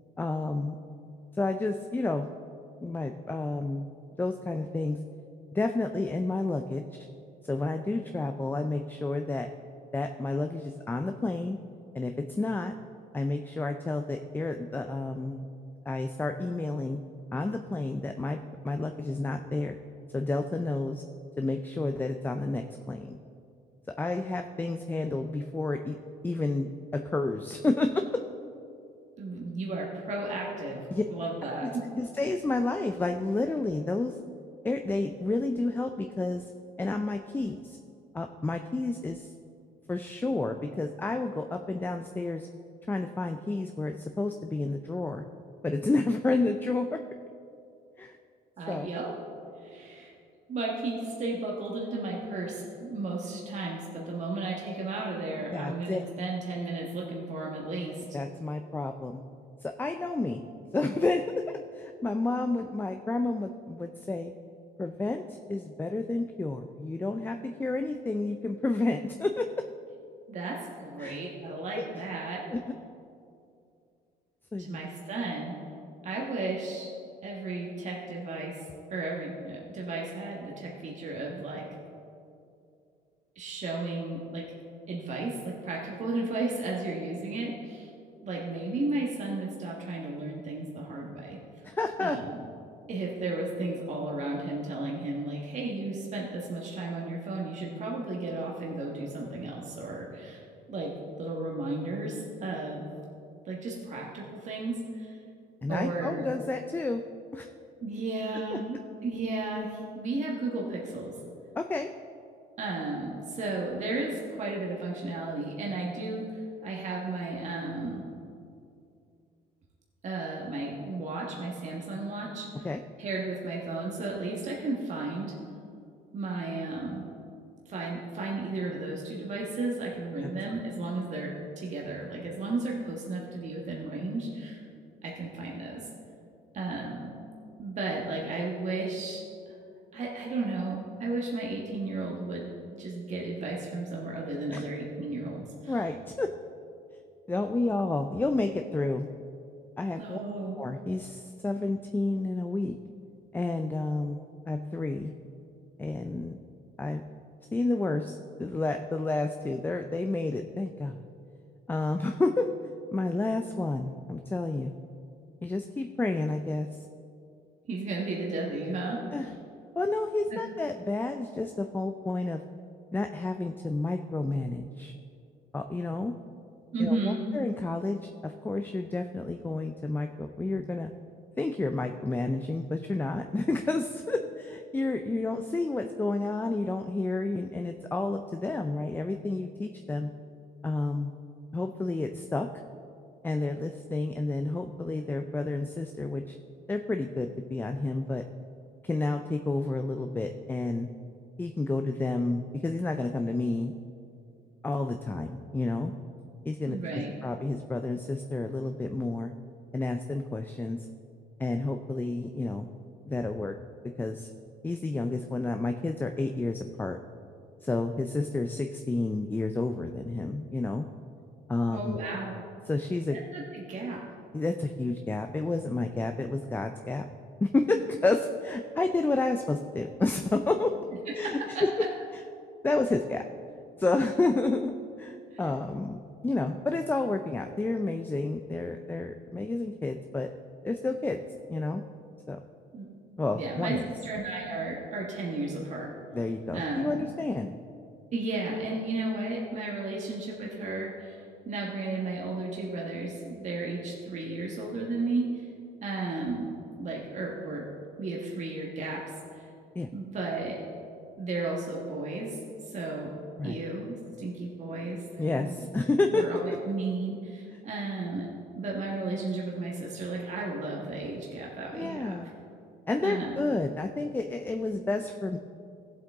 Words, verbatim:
Um, so I just, you know, my um, those kind of things definitely in my luggage. So when I do travel, I make sure that that my luggage is on the plane, and if it's not, I make sure I tell the air the um, I start emailing on the plane that my my luggage is not there, so Delta knows to make sure that it's on the next plane. So I have things handled before it e- even occurs. You are proactive. Yeah, Love that. it saves my life. Like literally, those air- they really do help because, and on my keys, uh, my keys is for sure because I will go up and down stairs trying to find keys where it's supposed to be in the drawer, but it's never in the drawer. Uh, So, yep. My keys stay buckled into my purse most times, but the moment I take them out of there, I'm that's gonna it. spend ten minutes looking for them at least. That's my problem. So I know me. So then my mom would, my grandma would, would say, prevent is better than cure. You don't have to cure anything, you can prevent. That's great. I like that. So To my son, I wish every tech device or every uh, device had the tech feature of like showing like advice, like practical advice as you're using it. Like maybe my son would stop trying to learn things the hard way. Um, if there was things all around him telling him like, "Hey, you spent this much time on your phone, you should probably get off and go do something else," or like little reminders of like just practical things and iPhone or does that too. yeah, yeah, he- we have Google Pixels. Okay. Um, so there is quite a bit of functionality and I do I have my um uh my watch, my Samsung watch Okay. paired with my phone, so at least I can find my um find find either of those two devices. I can ring That's them as long as they're together. Like as long as they're close enough to be within range, I can find those. Um but like I wish I I don't know. I wish my eighteen-year-old would just get advice from somewhere other than other eighteen-year-olds. right. Don't we all? You'll make it through. I have one Oh, more. He's seventeen in a week, and um, I have three, and I've seen the worst. The, la- the last two, they they made it. Thank God. Um, my last one, I'm telling you, you just keep praying, I guess. he's gonna be the death of you, huh? Uh, Well, no, he's not that bad. It's just the whole point of not having to micromanage. Uh, you know, you know, once Mm-hmm. you're in college, of course, you're definitely going to micro. well, You're gonna think you're micromanaging, but you're not because you're you don't see what's going on. You don't hear, you, and it's all up to them, right? Everything you teach them, um, hopefully, it's stuck and they're listening, and then hopefully their brother and sister, which they're pretty good to be on him, but can now take over a little bit, and he can go to them because he's not going to come to me all the time, you know? He's going to trust Right. probably his brother and sister a little bit more and ask them questions. And hopefully, you know, that'll work because he's the youngest one. Uh, My kids are eight years apart. So his sister is sixteen years over than him, you know? Oh, Um, wow. so she's a, That's a big gap. that's a huge gap. It wasn't my gap, it was God's gap. Because I did what I was supposed to do. So that was his gap. So, um, you know, but it's all working out. They're amazing. They're they're amazing kids, but they're still kids, you know. So, well, Yeah, one my is. sister and I are are ten years apart. There you go. So you Um, understand. yeah, and you know what? My relationship with her, now granted my older two brothers, they're each three years older than me. Um, like or we're we have three-year gaps, Yeah. but they're also boys, so Right. ew, stinky boys. They're Yes. they're always mean. Um, but my relationship with my sister, like I love the age gap that we Yeah. have. And they're Um, good. I think it, it, it was best for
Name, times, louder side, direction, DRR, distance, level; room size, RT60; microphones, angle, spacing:
voice 1, 0.2-0.8 1.4-2.3 2.8-3.8 4.2-5.0 5.5-7.1 7.4-9.5 9.9-11.6 11.9-12.7 13.1-15.4 15.9-17.0 17.3-18.4 18.6-19.8 20.1-21.0 21.4-23.2 24.0-26.0 26.2-28.0 30.9-31.0 31.6-31.7 32.0-34.2 34.6-36.4 36.8-37.8 38.1-39.3 39.9-42.5 42.9-45.2 45.6-47.0 48.0-48.1 48.7-48.9 55.5-56.0 58.1-59.2 59.6-60.4 60.7-61.4 61.7-64.3 64.8-69.5 71.0-71.2 72.5-72.6 74.5-74.8 91.6-92.2 105.6-107.0 107.3-107.5 111.6-111.9 122.6-122.8 130.2-130.3 144.5-144.7 145.7-146.3 147.3-149.1 149.8-150.2 150.6-152.8 153.3-154.2 154.5-155.1 155.8-156.4 156.8-157.0 157.5-161.0 161.7-162.5 162.9-164.7 165.4-166.7 169.1-169.3 169.8-172.4 172.9-174.9 175.5-176.1 176.8-180.9 181.4-190.1 190.6-191.1 191.5-192.5 193.2-196.4 196.7-198.2 198.8-200.9 201.4-203.7 204.6-205.9 206.5-209.3 209.7-210.9 211.4-212.7 213.1-213.5 214.0-214.3 214.6-217.0 217.6-220.9 221.5-222.0 222.7-223.2 224.3-227.1 227.4-230.7 231.1-231.7 232.6-233.2 233.8-236.0 236.2-240.3 240.6-241.2 241.5-241.8 242.3-242.4 243.2-243.9 246.1-247.6 259.8-259.9 263.4-263.6 265.2-266.4 271.7-272.3 272.9-275.4, left 2 dB, 10° left, 6 dB, 0.4 m, -30 dB
voice 2, 29.2-31.8 48.6-49.1 49.6-50.1 50.5-58.0 70.3-72.4 74.6-75.5 76.0-76.9 77.2-78.6 78.9-81.7 83.3-84.4 84.9-87.9 88.2-91.4 92.0-92.4 92.9-100.4 100.7-100.9 101.2-102.9 103.4-105.2 105.7-106.2 107.8-111.1 112.6-118.0 120.0-122.7 123.0-125.3 126.1-127.0 127.6-134.6 135.0-135.9 136.5-137.1 137.6-139.2 139.9-145.8 150.0-150.5 167.7-169.0 170.3-170.4 176.7-177.2 206.7-207.1 221.7-222.4 223.1-224.0 231.2-231.6 235.3-235.4 242.7-242.9 243.3-245.9 246.5-247.1 248.1-255.5 255.8-257.6 258.0-259.0 259.3-259.5 259.9-260.6 261.2-263.1 263.4-265.5 266.1-268.3 268.6-272.3 273.0-273.4, right 2 dB, 45° right, -2 dB, 1.4 m, -34 dB
15.5 x 7.7 x 3.6 m, 2.5 s
cardioid pair, 110°, 17 cm